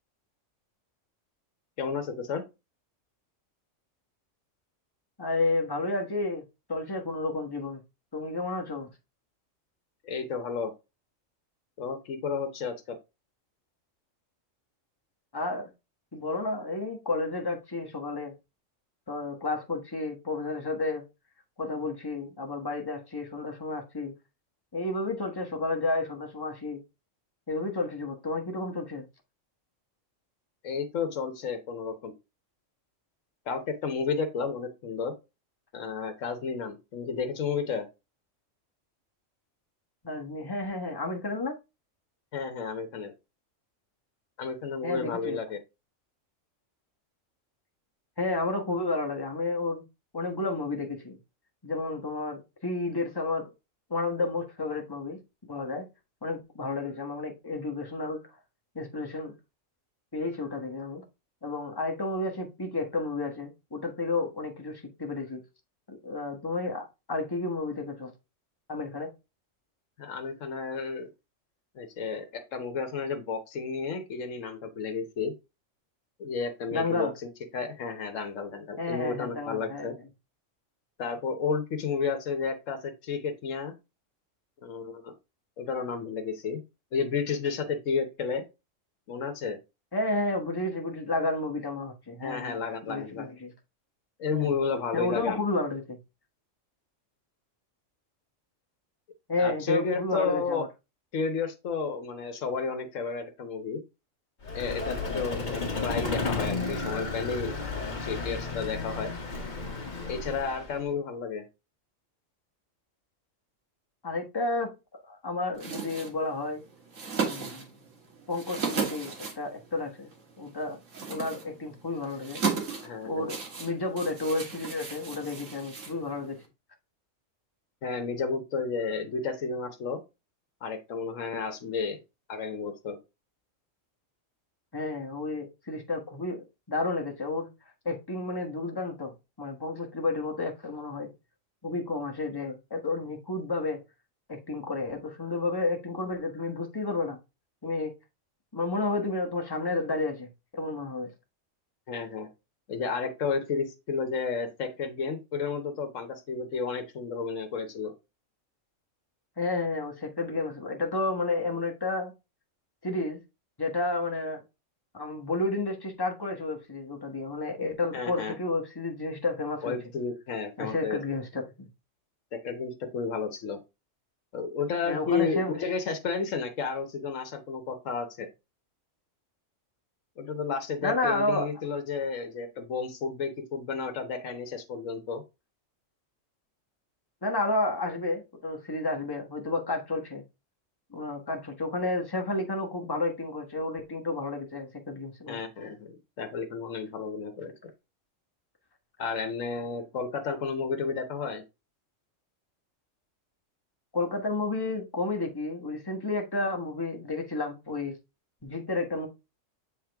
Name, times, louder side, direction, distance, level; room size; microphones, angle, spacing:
voice 1, 1.8-2.4 10.0-10.7 11.8-13.0 30.6-32.1 33.5-35.1 35.7-37.9 42.3-43.1 44.4-45.6 70.0-71.1 71.7-75.3 76.2-77.1 77.5-79.9 81.0-83.7 84.6-85.1 85.6-86.6 86.9-88.4 89.1-89.6 92.2-93.3 94.2-95.4 99.4-100.6 101.1-103.8 104.5-107.5 108.0-109.1 110.1-111.5 122.8-123.4 127.8-130.0 130.6-132.0 132.3-133.0 151.9-152.3 152.7-157.9 167.9-168.3 169.6-171.0 172.4-173.6 174.3-178.3 180.2-185.2 195.3-197.5 199.0-201.4, left 5 dB, 75° left, 1.4 m, -32 dB
voice 2, 5.2-6.4 6.7-7.8 8.1-8.9 15.3-15.7 16.1-18.3 19.1-21.0 21.6-24.1 24.7-26.8 27.5-29.0 40.0-41.6 44.8-45.4 48.2-49.8 50.1-51.2 51.6-53.5 53.9-55.2 55.5-55.9 56.2-58.2 58.7-59.3 60.1-61.0 61.4-65.4 65.9-68.1 68.7-69.1 76.7-77.1 78.8-79.9 89.9-92.6 92.9-93.5 94.3-94.5 94.9-96.0 99.3-100.7 114.0-114.7 115.1-116.6 117.2-117.7 118.3-120.1 120.4-120.8 121.1-122.4 123.0-126.4 134.7-137.5 137.8-141.1 141.6-143.8 144.3-147.2 147.6-147.9 148.5-151.1 159.4-162.1 162.8-163.2 163.6-164.4 164.9-169.8 170.6-171.7 174.8-175.6 180.8-181.5 187.2-190.2 190.9-195.4 203.9-208.0 208.4-209.1, left 2 dB, 20° left, 1.3 m, -31 dB
Vehicle, 104.4-110.8, left 3 dB, 35° left, 1.3 m, -33 dB
sound 1, 115.5-126.5, right 5 dB, 75° right, 1.8 m, -36 dB
7.4 x 4.2 x 3.5 m
omnidirectional pair, 1.3 m